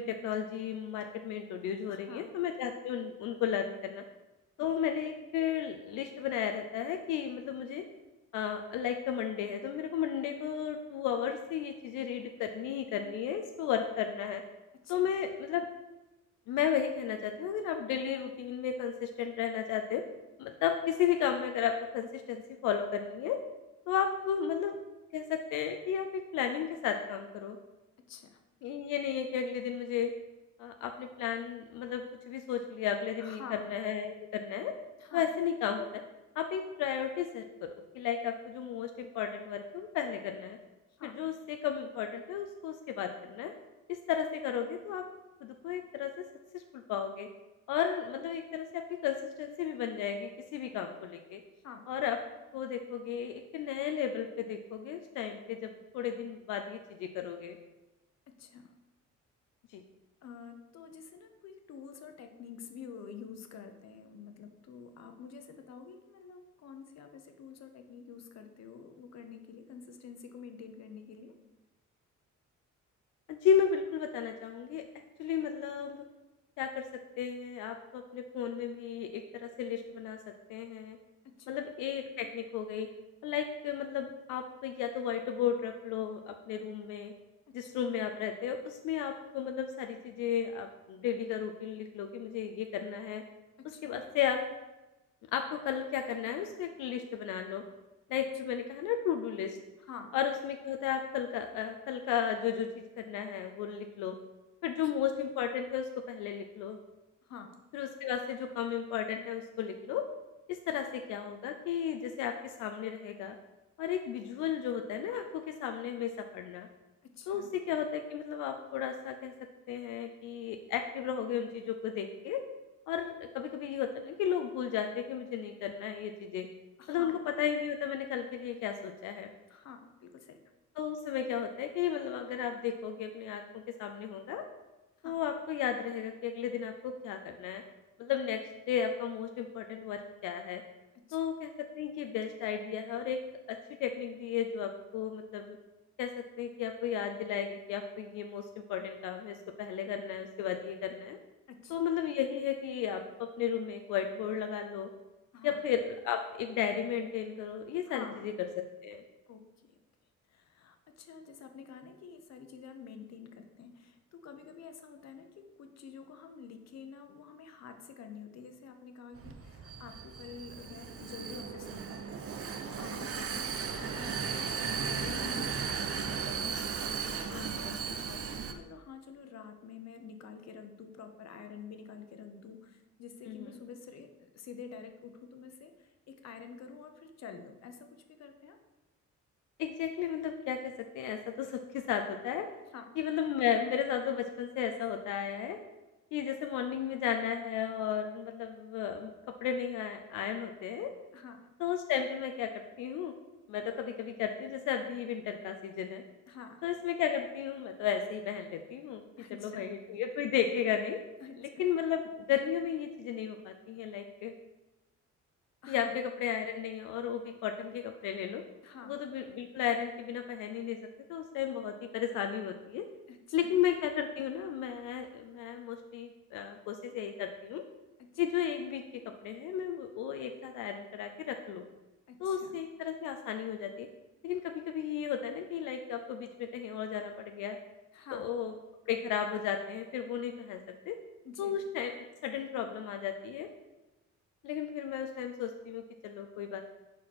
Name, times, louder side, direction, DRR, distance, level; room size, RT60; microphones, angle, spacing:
voice 1, 0.0-4.0 4.6-7.9 8.3-14.4 14.9-15.7 16.5-20.0 20.4-23.4 23.9-24.8 25.1-27.6 28.6-30.1 30.6-34.7 35.1-36.0 36.4-40.6 41.0-43.5 43.9-45.1 45.4-46.2 46.5-47.3 47.7-51.4 51.9-52.2 52.5-57.6 59.7-59.8 73.3-74.8 75.2-76.0 76.6-76.9 77.2-80.2 80.5-81.0 81.5-82.9 83.2-87.1 87.5-93.2 93.6-94.4 95.3-97.6 98.1-99.6 100.1-104.2 104.6-106.8 107.7-110.1 110.5-113.4 113.8-116.7 117.3-119.3 119.7-122.4 122.9-126.5 126.9-129.3 130.8-134.5 135.0-137.6 138.0-140.6 141.1-143.2 143.5-145.6 146.0-151.2 151.7-154.9 155.4-158.3 158.8-159.0 172.9-173.2 177.3-177.8 183.3-183.5 189.6-190.6 191.0-192.5 193.0-195.6 196.1-199.1 199.4-200.9 201.6-203.1 203.5-206.0 206.6-209.1 209.4-211.0 211.4-214.3 215.7-218.4 218.8-220.8 221.1-222.9 223.3-227.6 228.2-228.8 229.2-231.6 232.2-233.9 234.2-237.6 238.1-238.5 238.9-241.0 241.4-243.5 244.4-246.6, left 9 dB, 90° left, 5 dB, 0.5 m, -34 dB
voice 2, 1.9-2.2 14.8-15.1 28.1-28.4 33.2-33.6 35.0-35.2 41.0-41.1 51.6-51.9 58.4-58.7 60.2-71.3 81.4-81.6 87.6-87.9 93.7-94.0 99.8-100.1 107.2-107.6 117.1-117.5 126.8-127.1 129.5-130.4 135.0-135.1 141.1-141.2 151.5-151.8 155.3-155.6 157.8-158.2 159.3-159.4 160.3-165.3 165.6-188.6 192.7-192.9 201.1-201.4 206.3-206.6 209.2-209.6 211.2-211.6 215.6-215.9 218.6-219.0 223.1-223.5 232.1-232.6 237.9-238.3 241.2-241.5, left 6 dB, 60° left, 6 dB, 0.8 m, -48 dB
Vehicle, 169.2-178.5, right 6 dB, 50° right, 0.7 m, -36 dB
4.7 x 4.3 x 5.9 m, 1.0 s
cardioid pair, 90°, 30 cm